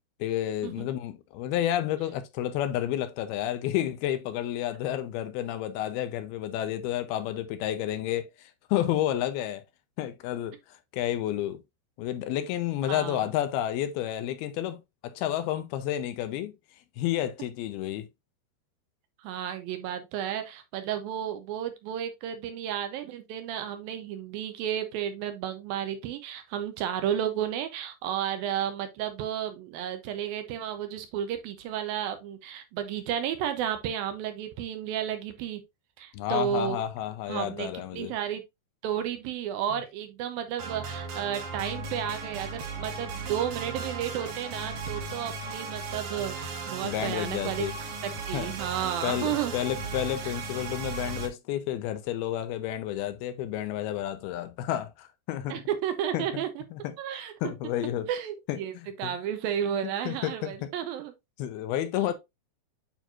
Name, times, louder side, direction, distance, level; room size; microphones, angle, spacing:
voice 1, 0.2-9.6 10.0-11.6 12.0-16.5 17.0-18.1 36.1-38.1 46.8-47.8 48.3-48.5 49.0-55.6 56.1-56.4 56.7-56.9 57.4-58.1 58.5-59.1 60.1-60.7 61.4-62.1, left 12 dB, 85° left, 2.6 m, -31 dB
voice 2, 12.9-13.3 19.2-35.6 36.0-36.8 37.3-38.4 38.8-47.7 48.0-49.5 50.2-50.3 55.5-56.6 57.0-57.5 58.1-58.7 59.0-61.1, right 10 dB, 80° right, 2.4 m, -32 dB
sound 1, 40.6-51.3, right 4 dB, 60° right, 2.4 m, -36 dB
9.0 x 4.5 x 2.5 m
omnidirectional pair, 4.5 m